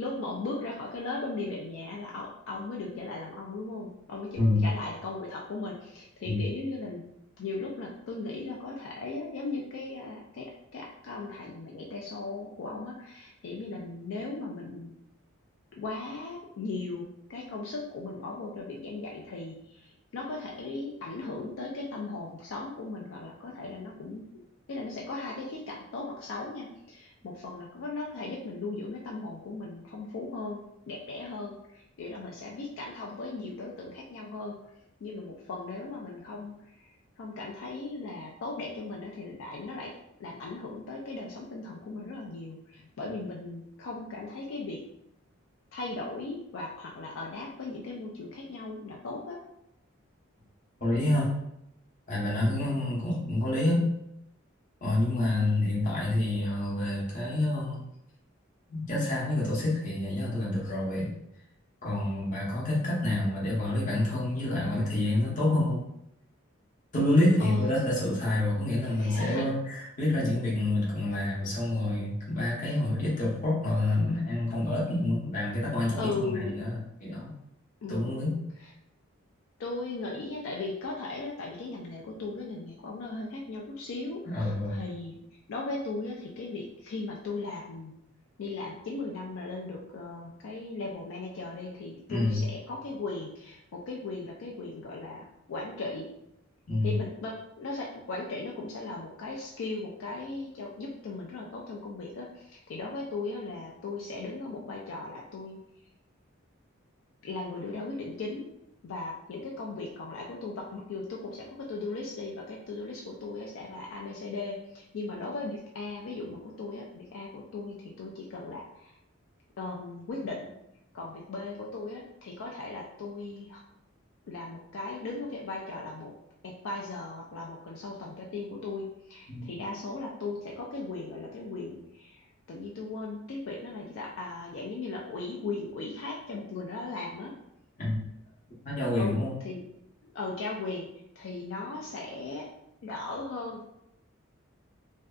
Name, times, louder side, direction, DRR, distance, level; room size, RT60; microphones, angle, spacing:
voice 1, 0.0-7.0 7.4-14.9 15.7-24.2 24.7-34.6 35.0-39.9 40.2-44.8 45.7-49.4 52.3-52.9 67.4-67.7 68.8-69.5 76.0-76.6 77.8-78.2 78.6-78.7 79.6-85.2 85.5-87.9 88.4-96.1 96.8-105.6 107.2-108.5 108.8-119.0 119.6-120.5 120.9-123.6 124.3-126.1 126.4-137.3 139.0-139.2 139.4-139.7 140.1-142.5 142.8-143.6, left 3 dB, 65° left, -2 dB, 0.3 m, -38 dB
voice 2, 50.8-51.3 52.1-53.9 54.8-57.8 58.7-61.1 61.8-65.8 66.9-77.3 77.9-78.3 84.3-84.8 92.1-92.4 96.7-96.9 129.3-129.5 137.8-138.0 138.6-139.3, left 1 dB, 35° left, -5 dB, 0.7 m, -28 dB
2.5 x 2.1 x 2.3 m, 0.80 s
head